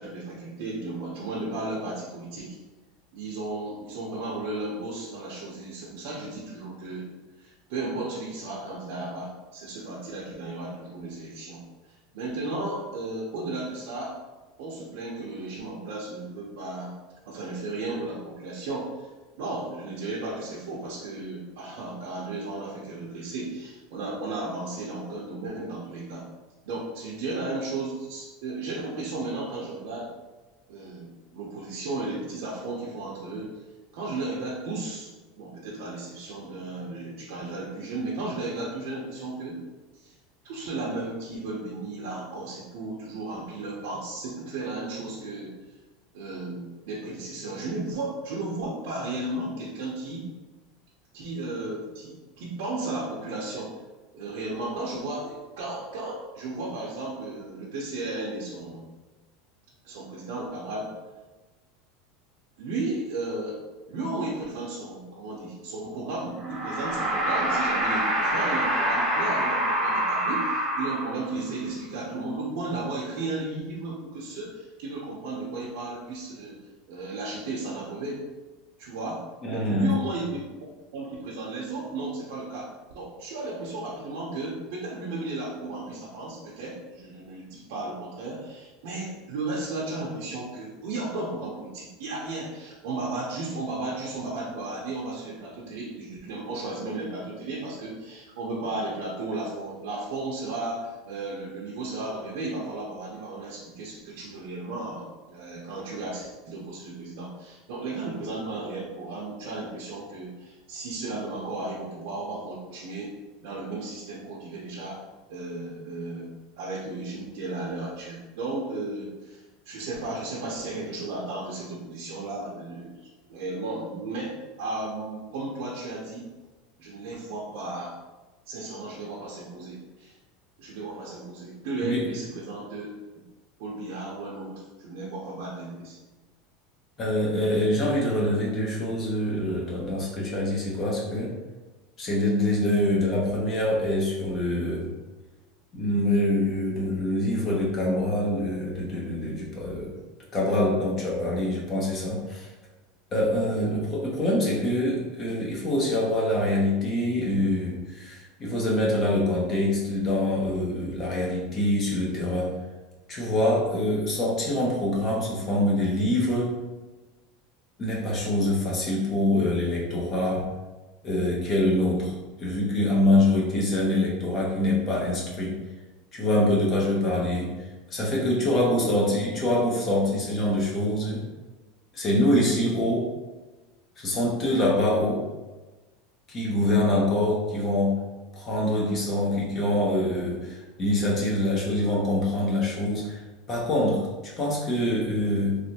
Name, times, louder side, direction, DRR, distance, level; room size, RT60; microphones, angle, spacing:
voice 1, 0.0-2.6 3.1-7.1 7.4-11.6 12.1-14.2 14.6-17.0 17.3-19.1 19.4-26.3 26.7-30.1 30.7-33.6 33.9-35.1 35.4-39.6 39.9-40.1 40.4-45.5 46.1-50.3 51.1-53.7 54.1-58.9 59.8-60.9 62.6-76.6 76.9-78.2 78.8-80.4 80.9-113.1 113.4-115.0 115.3-123.0 123.3-126.3 126.8-128.0 128.5-130.1 130.6-132.9 133.6-136.0 153.5-153.7 177.0-177.2 178.7-178.9 186.5-186.9, right 2 dB, 70° right, -5 dB, 0.7 m, -34 dB
sound 1, 66.4-71.5, right 1 dB, 15° right, 1.1 m, -26 dB
voice 2, 79.4-79.9 131.8-132.0 137.0-141.3 142.0-144.9 145.7-150.0 150.3-152.5 153.1-162.5 163.1-166.5 167.8-170.4 171.0-172.1 172.4-175.6 176.1-177.5 177.9-181.3 181.9-183.1 184.0-185.2 186.3-188.0 188.3-193.2 193.5-195.6, left 1 dB, 25° left, -3 dB, 0.8 m, -25 dB
3.3 x 2.5 x 2.8 m, 1.2 s
supercardioid pair, 155°, 0 cm